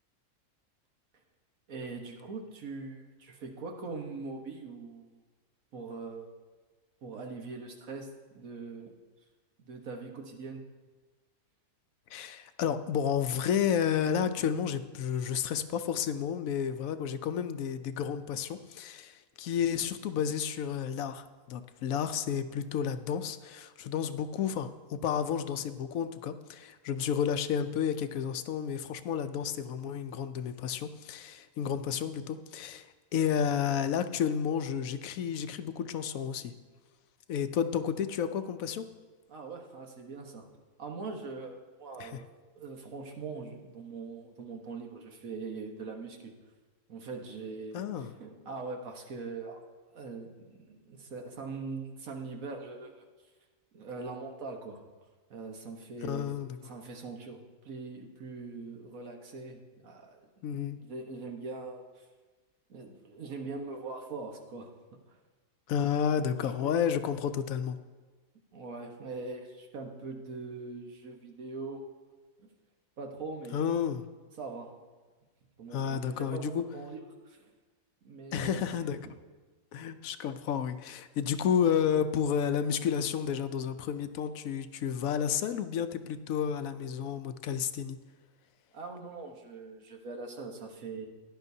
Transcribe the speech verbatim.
Et du coup, tu, tu fais quoi comme hobby ou pour, euh, pour allévier le stress de, de ta vie quotidienne? Alors, bon, en vrai, euh, là, actuellement, j'ai, je, je stresse pas forcément, mais voilà, moi, j'ai quand même des, des grandes passions qui est surtout basée sur euh, l'art. Donc, l'art, c'est plutôt la danse. Je danse beaucoup, enfin, auparavant, je dansais beaucoup en tout cas. Je me suis relâché un peu il y a quelques instants, mais franchement, la danse, c'est vraiment une grande de mes passions. Une grande passion plutôt. Et euh, là, actuellement, je- j'écris, j'écris beaucoup de chansons aussi. Et toi, de ton côté, tu as quoi comme passion? Ah ouais, ah, c'est bien ça. Ah, moi, je, moi euh, franchement, je- dans mon, dans mon temps libre, je fais de la muscu. En fait, j'ai... Ah, Ah ouais, parce que euh, ça, ça me, ça me libère le- euh, la mentale, quoi. Euh, ça me ah, fait, ça me d'accord. fait sentir plus, plus relaxé. Ah, Mhm. j'ai- j'aime bien, j'aime bien me voir force, quoi. Ah, d'accord. Ouais, je comprends totalement. Ouais, et je fais un peu de jeux vidéo. Pas trop, mais Ah, ça va. Quand ah, même, j'ai d'accord. Et pas du beaucoup coup, de temps libre, mais d'accord. Je comprends, oui. Et du coup, euh, pour euh, la musculation, déjà, dans un premier temps, tu, tu vas à la salle ou bien tu es plutôt à la maison en mode calisthénie? ah non, non, je, je vais à la salle, ça fait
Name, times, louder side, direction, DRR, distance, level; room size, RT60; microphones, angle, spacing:
voice 1, 1.7-5.2 5.7-6.4 7.0-8.1 8.3-8.9 9.6-10.6 39.3-40.4 40.8-42.3 42.6-46.3 46.9-49.6 49.9-53.0 53.7-54.8 55.3-56.3 56.6-57.4 57.6-60.3 60.8-62.0 62.7-64.7 65.1-65.2 66.6-66.8 68.5-71.8 73.0-73.7 74.4-74.7 75.6-77.5 78.0-78.6 79.0-79.1 88.7-91.1, right 3 dB, 70° right, 2 dB, 1.6 m, -42 dB
voice 2, 12.1-36.5 37.3-38.9 42.0-42.2 47.7-48.1 56.0-56.6 60.4-60.8 65.7-67.8 73.5-74.1 75.7-76.6 78.3-79.0 79.7-88.0, left 8 dB, 75° left, 10 dB, 1.0 m, -31 dB
16.0 x 10.5 x 2.7 m, 1.3 s
omnidirectional pair, 1.5 m